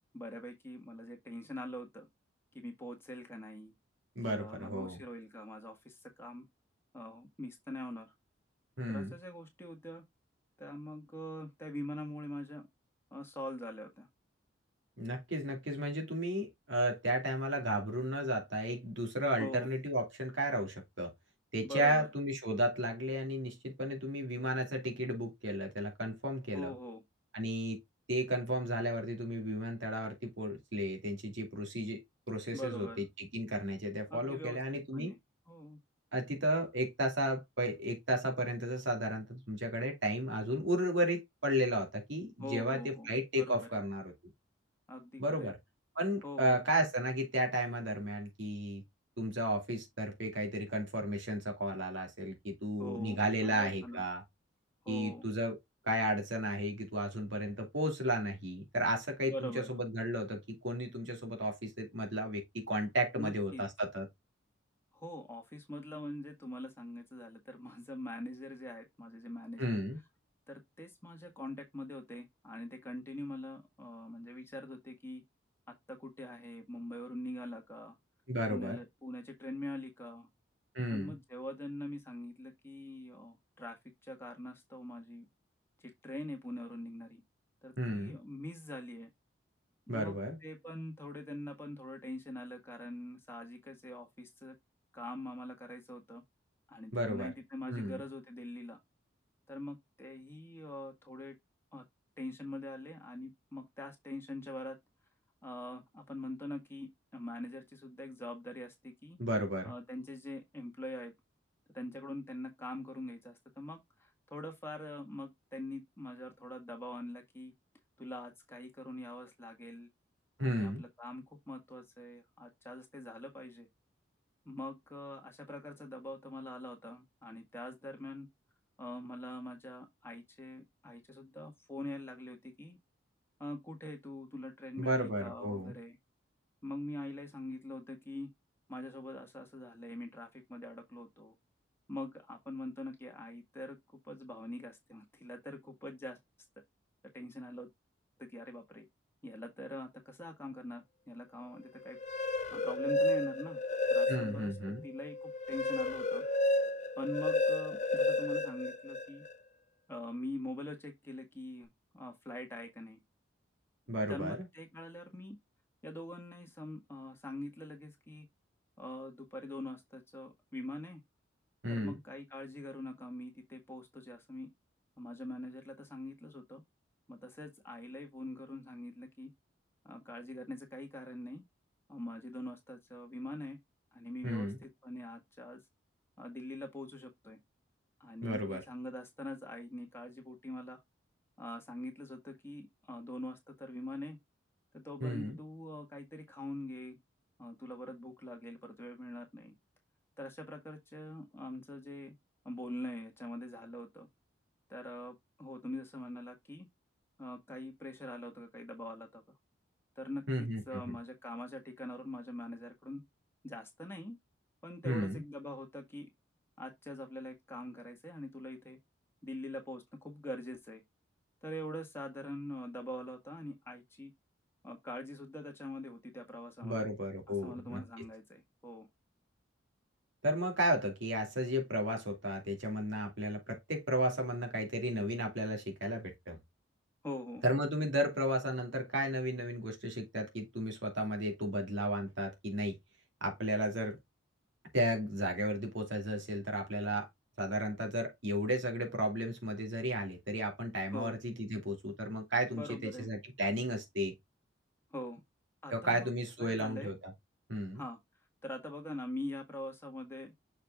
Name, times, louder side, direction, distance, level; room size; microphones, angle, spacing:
voice 1, 0.0-2.1 2.5-3.7 4.3-6.4 6.9-8.1 8.9-10.0 10.6-12.7 13.1-14.1 19.4-19.7 21.6-22.1 26.5-27.0 32.5-33.1 34.1-34.6 34.9-35.2 35.5-35.8 42.4-43.1 43.4-43.8 44.9-45.5 46.2-46.6 52.8-54.0 54.8-55.3 59.2-59.7 63.2-63.7 64.9-69.7 70.5-75.2 75.7-78.0 78.5-80.3 80.9-85.3 85.8-87.2 87.6-89.1 89.9-94.5 94.9-96.2 96.7-98.8 99.5-101.4 101.7-101.8 102.2-104.8 105.4-109.2 109.6-111.1 111.7-117.5 118.0-119.9 120.4-123.7 124.4-128.3 128.8-132.8 133.4-136.0 136.6-138.3 138.7-141.4 141.9-143.8 144.0-146.2 147.1-147.7 148.2-148.9 149.2-152.0 152.5-153.6 153.9-156.2 157.0-159.2 159.9-161.7 161.9-163.0 164.1-165.4 165.8-168.3 168.8-171.0 171.7-174.5 175.0-176.6 177.1-179.3 179.8-181.4 181.9-183.6 183.9-185.6 186.2-187.4 188.0-190.8 191.4-194.2 194.7-197.0 197.4-199.5 200.2-202.1 202.4-204.1 204.7-206.7 207.2-209.2 209.9-213.0 213.4-214.2 214.6-216.1 216.6-218.8 219.2-220.8 221.4-224.1 224.6-226.9 227.3-228.9 237.0-237.4 250.9-251.2 252.5-253.1 254.9-255.2 255.6-256.1 256.4-257.0 257.7-258.0 258.4-260.3, left 1 dB, 15° left, 1.7 m, -44 dB
voice 2, 4.2-5.0 8.8-9.1 15.0-21.1 21.5-26.7 27.3-27.8 28.1-32.0 32.3-35.1 36.1-44.1 45.2-45.6 46.0-48.8 49.2-54.2 54.9-55.6 55.8-64.1 69.6-70.0 78.3-78.8 80.7-81.1 87.8-88.1 89.9-90.4 96.9-97.3 97.7-98.0 109.2-109.7 120.4-120.8 134.8-135.7 154.1-154.8 163.9-164.4 171.6-172.0 184.2-184.6 188.2-188.6 195.0-195.4 210.3-210.6 214.8-215.2 226.6-227.8 230.2-236.4 237.4-242.8 243.2-244.0 244.7-247.1 247.4-254.1 255.7-257.1 257.5-257.8, equal, 80° right, 2.6 m, -34 dB
sound 1, 151.9-154.6 155.0-159.3, left 2 dB, 40° left, 0.7 m, -32 dB
6.5 x 4.6 x 3.6 m
head